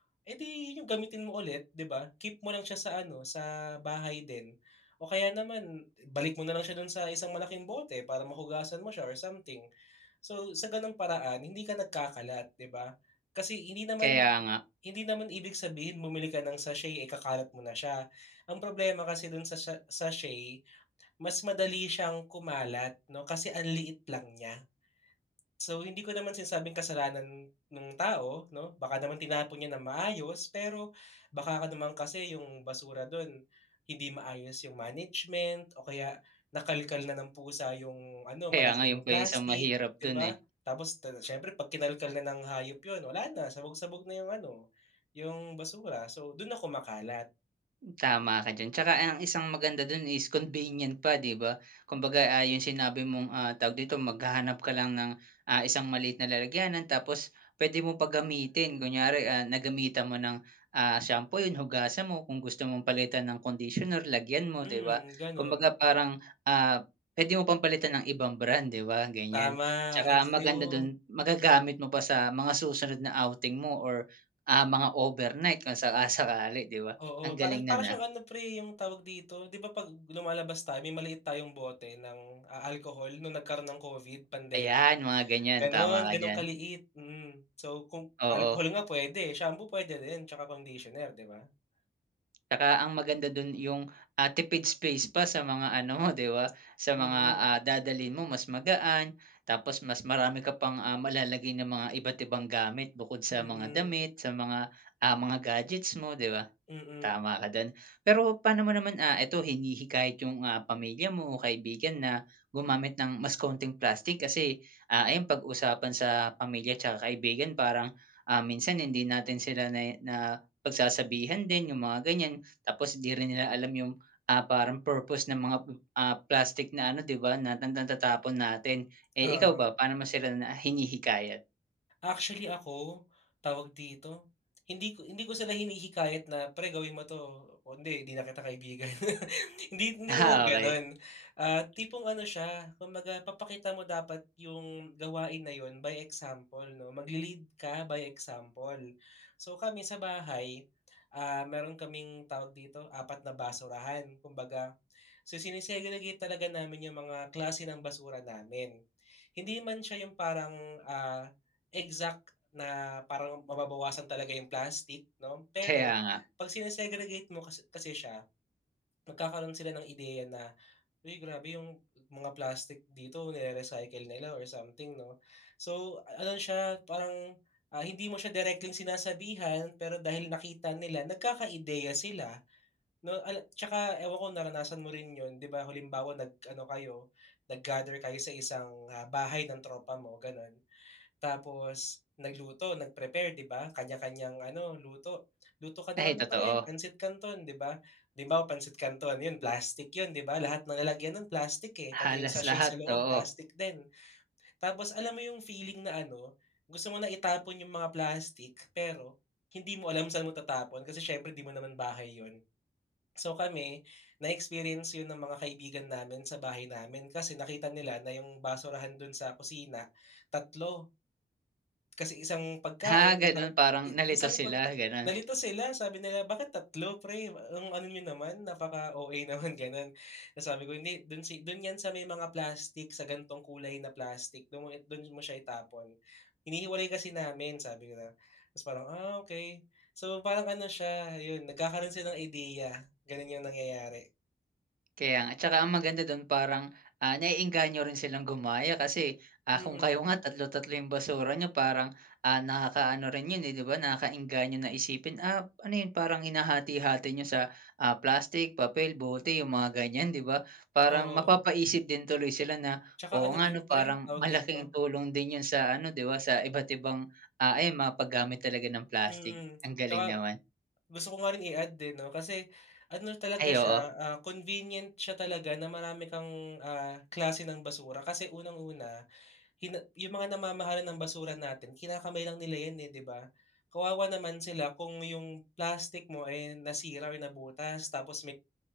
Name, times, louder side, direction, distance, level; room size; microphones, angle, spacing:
voice 1, 0.3-12.9 13.3-14.2 14.8-24.6 25.6-39.6 40.0-40.4 40.7-44.6 45.1-47.2 64.6-65.6 69.3-70.9 77.0-84.8 85.6-91.5 96.9-97.5 103.4-103.9 106.7-107.2 129.2-129.6 132.0-133.0 133.4-134.2 134.7-150.6 150.9-158.8 159.1-161.3 161.7-162.1 162.5-165.9 166.4-168.2 169.2-170.8 171.0-171.8 172.1-177.4 177.7-182.4 183.0-195.2 195.6-203.3 203.6-206.3 206.7-209.1 209.5-212.4 213.2-220.8 222.0-223.5 224.1-224.6 225.0-239.6 240.0-244.1 249.5-250.0 260.9-261.3 263.0-264.7 269.1-269.6 269.9-270.2 270.9-283.3 283.7-288.3, left 2 dB, 35° left, 0.9 m, -38 dB
voice 2, 14.0-14.6 38.5-40.3 47.8-57.3 57.6-60.4 60.7-65.0 65.4-66.8 67.2-69.5 70.0-74.2 74.5-76.9 77.2-77.9 84.5-86.4 88.2-88.6 92.5-106.5 107.0-112.2 112.5-117.9 118.3-120.4 120.6-122.4 122.8-123.9 124.3-128.8 129.2-131.4 140.1-140.7 165.6-166.2 196.0-196.6 201.9-203.2 222.8-225.1 245.0-246.7 247.0-249.1 249.5-269.3 269.6-270.3 273.4-273.8, right 5 dB, 55° right, 0.4 m, -30 dB
4.0 x 2.0 x 2.6 m
wide cardioid pair, 60°, 18 cm